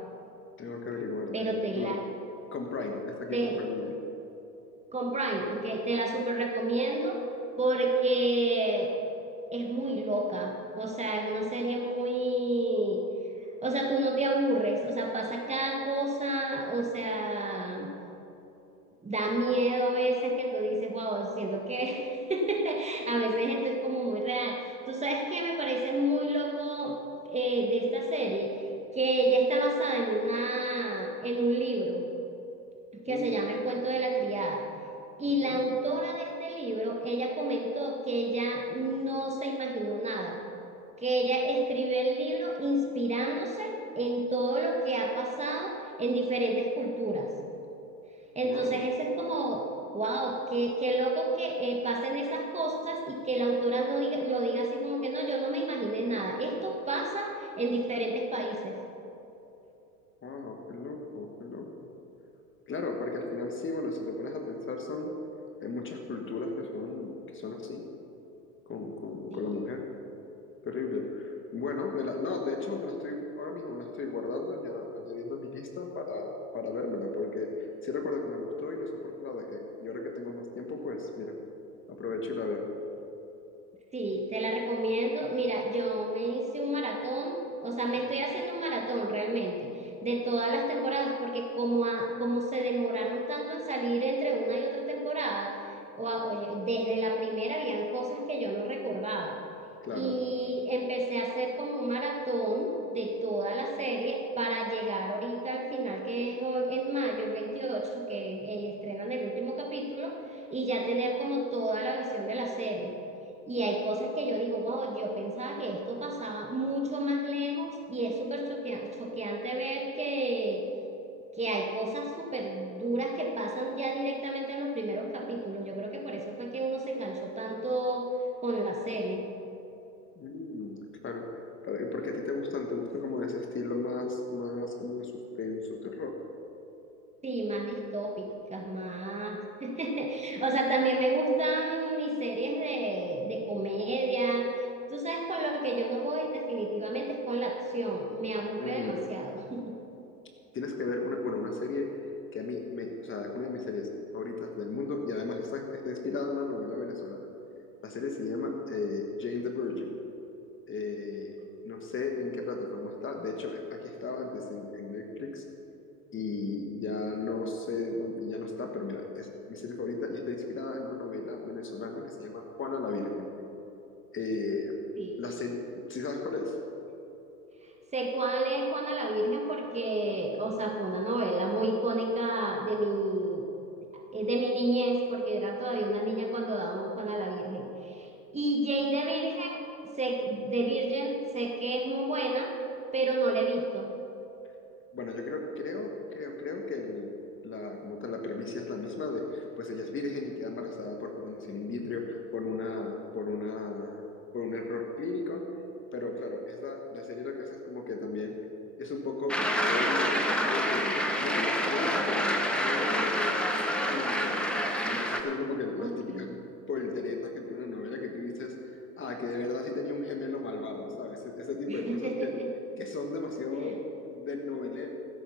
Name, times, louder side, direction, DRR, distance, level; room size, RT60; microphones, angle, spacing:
voice 1, 0.6-1.9 2.5-3.9 33.1-33.4 35.3-35.6 48.4-48.8 60.2-61.7 62.7-65.1 65.6-67.8 68.7-69.9 70.6-81.3 81.9-82.7 99.8-100.1 130.1-131.3 131.6-135.1 135.4-136.1 148.6-148.9 150.5-152.0 152.3-157.2 157.8-160.0 160.7-161.4 161.6-165.4 166.1-173.3 174.1-174.7 175.2-175.6 175.9-176.6 194.9-197.1 197.4-204.0 204.3-205.5 205.9-208.4 208.8-213.4 213.9-214.5 214.9-218.5 219.0-222.3 222.8-223.8 224.0-224.9, left 3 dB, 25° left, 3 dB, 1.6 m, -35 dB
voice 2, 1.3-2.0 3.3-3.6 4.9-7.2 7.6-8.9 9.5-13.0 13.6-17.9 19.0-27.0 27.2-32.0 33.0-34.6 35.2-40.4 41.0-47.3 48.3-49.6 49.9-58.8 69.3-69.4 83.9-99.4 99.9-112.9 113.5-120.6 121.4-128.1 128.4-129.2 137.2-149.8 175.0-175.2 177.9-183.4 184.1-189.6 190.0-192.5 192.9-193.9 215.8-216.3 221.7-222.5 223.6-223.7, right 1 dB, 15° right, 1 dB, 1.6 m, -30 dB
sound 1, 209.3-215.2, equal, ahead, 1.1 m, -28 dB
15.0 x 8.7 x 5.8 m, 2.9 s
hypercardioid pair, 100°, 49 cm